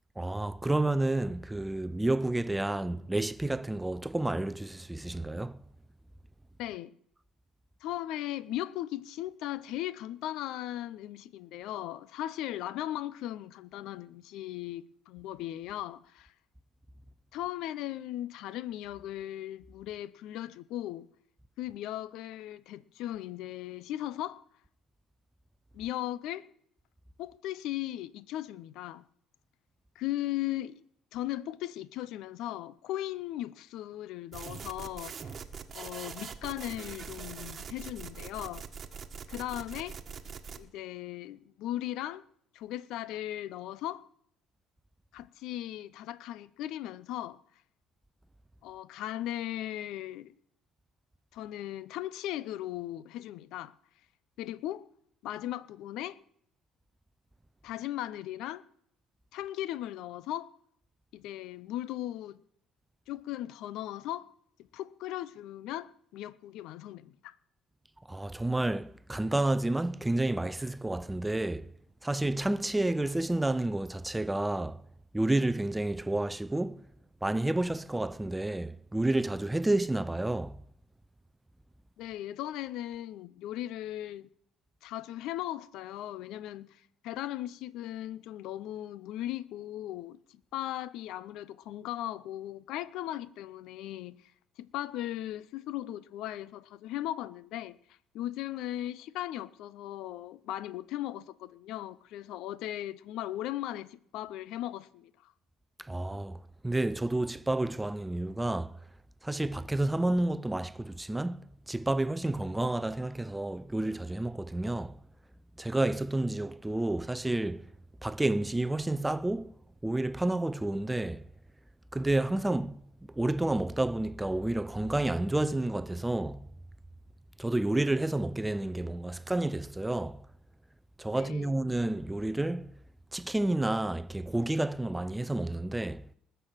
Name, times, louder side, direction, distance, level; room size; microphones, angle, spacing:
voice 1, 0.2-5.6 68.1-71.7 72.0-74.8 75.1-76.9 77.2-80.6 105.8-108.8 109.2-115.0 115.6-117.7 118.0-121.3 121.9-122.8 123.1-126.5 127.4-130.2 131.0-132.7 133.1-136.1, right 2 dB, 10° right, 0.5 m, -30 dB
voice 2, 6.6-6.9 7.8-16.3 17.3-21.1 21.6-24.4 25.7-26.5 27.2-29.0 30.0-30.8 31.1-35.3 35.7-38.6 39.3-40.0 40.6-42.2 42.5-44.0 45.1-47.4 48.6-50.3 51.3-53.7 54.4-54.9 55.2-56.2 57.6-58.6 59.3-60.5 61.1-62.4 63.1-64.3 64.7-67.3 82.0-84.3 84.8-94.2 94.6-97.8 98.1-105.3 131.1-131.5, left 13 dB, 75° left, 0.6 m, -37 dB
sound 1, 34.3-40.6, right 6 dB, 40° right, 1.3 m, -43 dB
20.0 x 6.8 x 7.5 m
cardioid pair, 110°, 0 cm